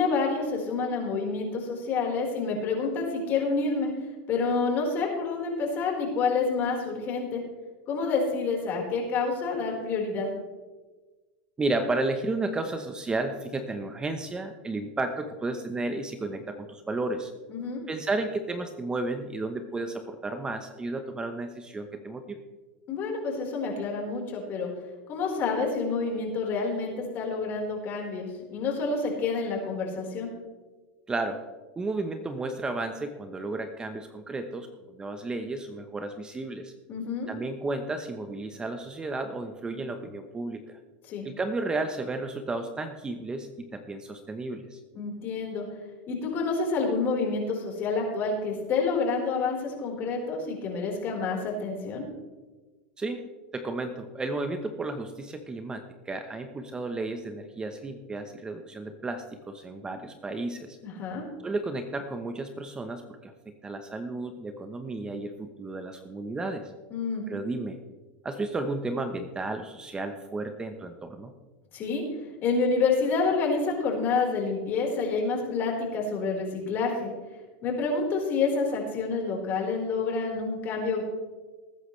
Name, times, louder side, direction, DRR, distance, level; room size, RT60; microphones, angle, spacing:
voice 1, 0.0-3.9 4.3-7.4 7.9-10.3 17.5-17.8 22.9-24.7 25.1-30.3 36.9-37.3 41.1-41.2 44.9-45.6 46.1-52.1 60.8-61.2 66.9-67.3 71.7-72.0 72.4-77.1 77.6-81.0, left 4 dB, 40° left, -1 dB, 4.5 m, -28 dB
voice 2, 11.6-17.3 17.9-22.4 31.1-31.4 31.8-36.7 37.3-40.8 41.2-44.8 53.0-53.2 53.5-60.8 61.4-63.3 63.6-66.7 67.3-67.8 68.2-71.3, right 2 dB, 15° right, 7 dB, 1.0 m, -33 dB
19.5 x 9.7 x 3.3 m, 1.3 s
supercardioid pair, 115°, 5 cm